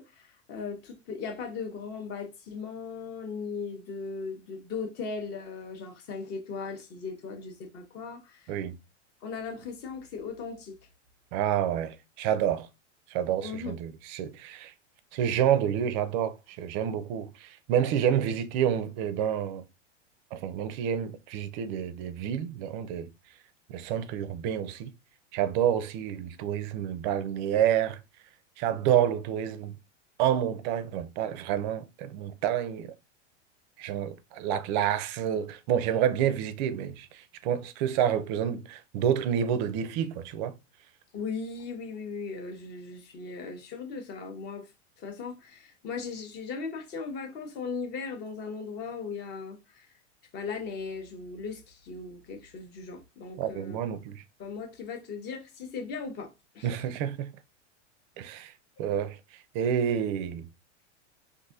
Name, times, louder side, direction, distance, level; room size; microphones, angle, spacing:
voice 1, 0.0-8.5 9.2-10.8 13.4-13.8 41.1-44.7 45.0-49.8 50.3-53.8 54.4-56.7, left 5 dB, 30° left, 0.7 m, -38 dB
voice 2, 11.3-12.7 13.1-14.7 15.1-19.6 20.3-23.1 23.7-24.9 25.3-28.0 28.6-29.8 30.2-32.9 33.8-40.5 53.4-54.2 56.6-57.3 58.2-58.5 58.8-59.2 59.5-60.5, right 9 dB, 40° right, 0.4 m, -28 dB
4.0 x 2.6 x 2.4 m
supercardioid pair, 140°, 36 cm